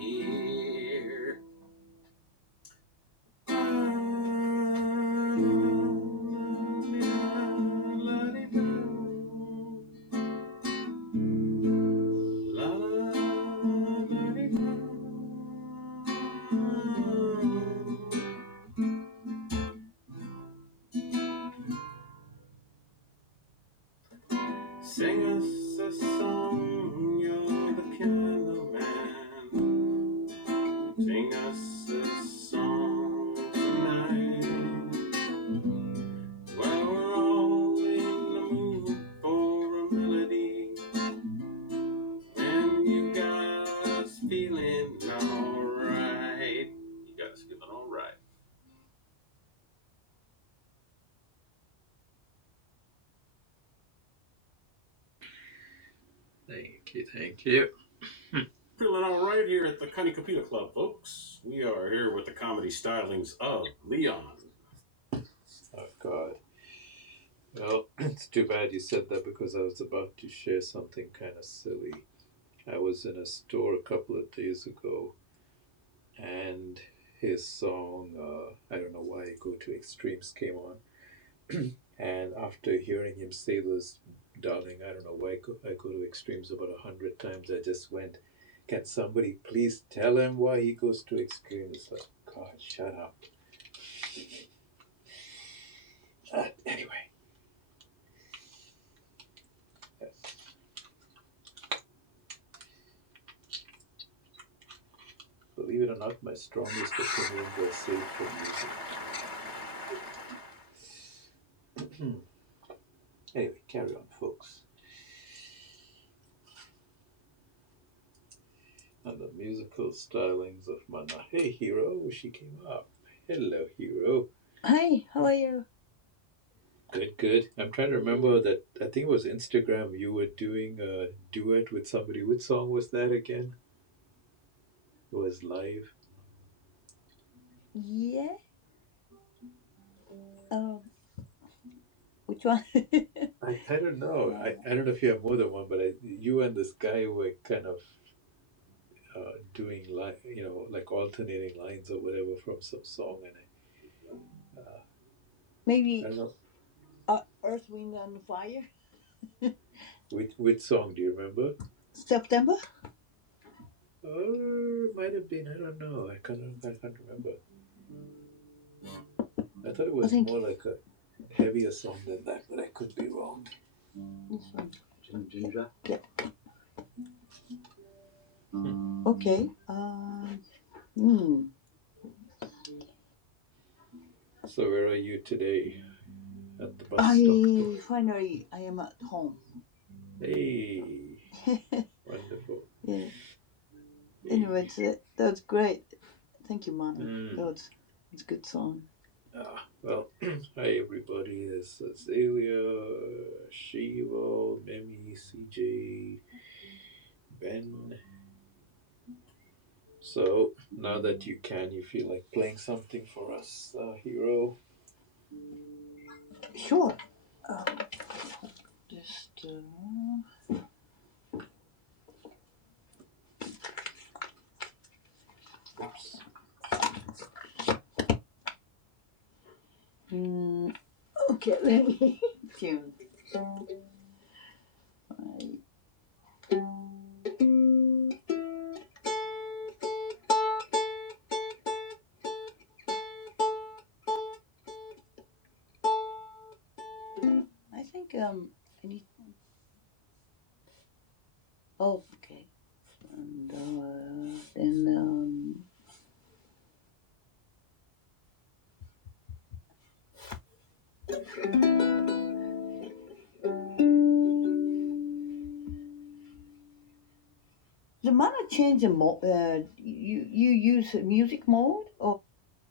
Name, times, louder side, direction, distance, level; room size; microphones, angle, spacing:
voice 1, 0.0-1.9 3.5-20.7 20.9-22.5 24.1-48.2 58.8-64.5 106.7-110.7 127.8-128.4 139.1-139.6 140.1-140.5 141.6-141.8 154.0-154.4 156.9-157.0 163.5-163.6 167.8-169.1 169.6-169.8 173.9-174.7 177.0-177.2 177.5-178.1 178.5-179.5 182.0-182.1 182.5-182.8 183.9-184.1 185.8-187.0 189.0-189.6 189.9-190.5 191.3-191.5 192.3-192.4 193.7-194.6 206.6-206.8 207.7-208.3 209.1-209.2 209.9-210.0 210.8-211.2 215.3-216.7, equal, 35° right, 0.4 m, -31 dB
voice 2, 55.2-55.9 56.5-57.7 58.0-58.5 64.0-64.1 65.1-66.3 66.6-67.2 67.5-72.0 72.7-75.1 76.1-76.9 77.2-81.2 81.5-88.1 88.4-93.1 93.7-94.5 95.1-95.9 96.2-97.1 98.3-98.7 100.0-100.5 101.6-101.8 103.5-103.6 104.3-104.4 104.7-105.1 105.6-108.9 109.9-110.0 110.3-110.4 110.7-111.3 111.8-112.2 113.3-115.9 116.5-116.7 119.0-124.2 126.9-133.5 135.1-135.9 143.4-147.9 149.0-153.4 154.5-154.8 156.0-156.3 160.1-161.5 164.0-167.4 169.6-170.8 171.3-173.6 178.6-178.7 184.5-186.0 186.6-187.3 187.7-187.8 190.2-191.2 192.1-192.6 192.9-193.3 194.2-194.7 197.0-197.5 199.3-207.1 207.4-208.0 210.0-210.5 210.8-214.5 225.8-226.3 226.6-226.8, right 3 dB, 90° right, 1.5 m, -33 dB
voice 3, 124.6-125.6 137.7-138.4 140.5-140.8 142.3-143.6 144.3-144.4 155.7-156.0 157.1-158.7 159.4-160.0 162.1-162.7 169.4-169.5 170.1-170.3 171.3-171.5 174.3-174.8 175.1-176.3 179.1-180.4 180.7-181.5 182.0-182.1 182.4-182.5 187.0-189.4 191.3-191.8 192.9-193.1 194.3-196.1 196.5-197.1 197.4-197.7 198.1-198.8 216.5-217.1 217.4-218.6 218.9-220.2 220.5-220.7 221.3-221.5 223.4-224.3 224.6-224.7 225.4-225.9 226.7-228.2 228.5-228.6 230.1-230.7 231.2-232.9 233.3-233.9 234.3-234.5 235.2-235.6 236.5-242.0 242.2-242.5 242.9-243.8 244.1-244.4 244.7-244.9 245.8-247.5 247.7-248.5 248.8-249.0 251.8-252.0 252.3-252.5 253.1-255.6 260.2-260.4 261.1-263.2 263.4-266.5 268.0-272.1, left 7 dB, 60° left, 0.5 m, -29 dB
4.7 x 2.6 x 2.3 m
omnidirectional pair, 1.2 m